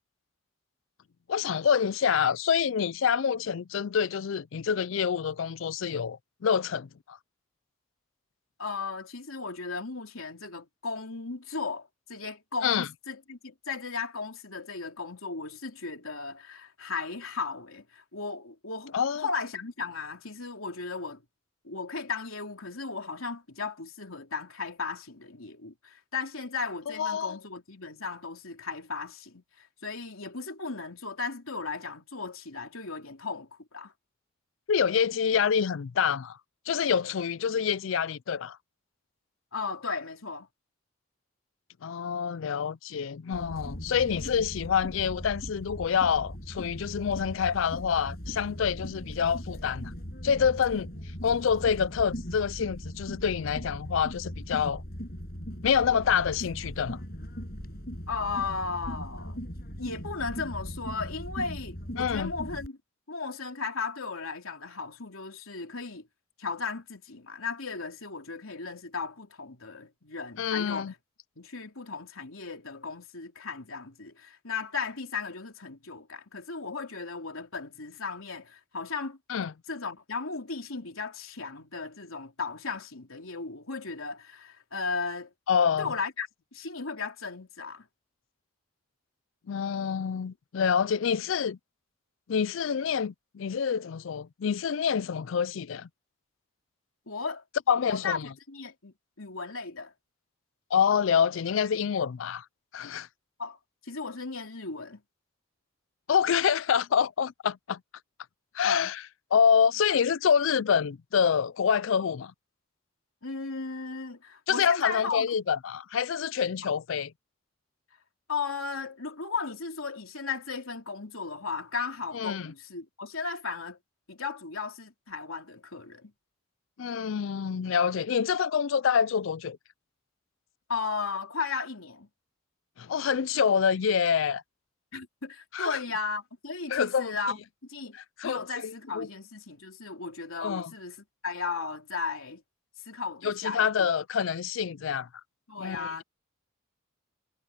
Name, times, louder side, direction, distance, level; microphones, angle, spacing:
voice 1, 1.3-7.2 12.6-12.9 18.9-19.3 27.0-27.3 34.7-36.4 36.7-38.6 41.8-49.9 50.2-50.9 51.2-54.8 55.6-57.0 62.0-62.3 70.4-70.9 79.3-79.5 85.5-85.9 89.5-91.6 92.3-95.9 97.7-98.2 100.7-102.4 102.7-103.1 106.1-107.8 108.5-109.0 109.3-112.3 114.5-117.1 122.1-122.5 126.8-129.6 132.8-134.4 135.5-135.8 136.7-137.2 138.2-139.1 140.4-140.7 143.2-145.1 145.6-146.0, left 7 dB, 70° left, 0.4 m, -26 dB
voice 2, 8.6-21.2 21.6-33.9 39.5-40.5 58.1-59.4 59.8-62.8 63.1-66.0 66.4-70.9 71.4-79.2 79.7-85.3 85.8-87.8 97.1-97.4 97.8-99.9 103.4-103.6 103.8-105.0 108.6-108.9 113.2-115.4 118.3-123.8 124.1-126.1 130.7-132.1 134.9-137.4 137.7-138.0 138.2-141.0 141.2-142.4 142.8-143.7 145.5-146.0, left 4 dB, 85° left, 3.4 m, -35 dB
sound 1, 43.3-62.7, equal, 45° left, 7.4 m, -39 dB
head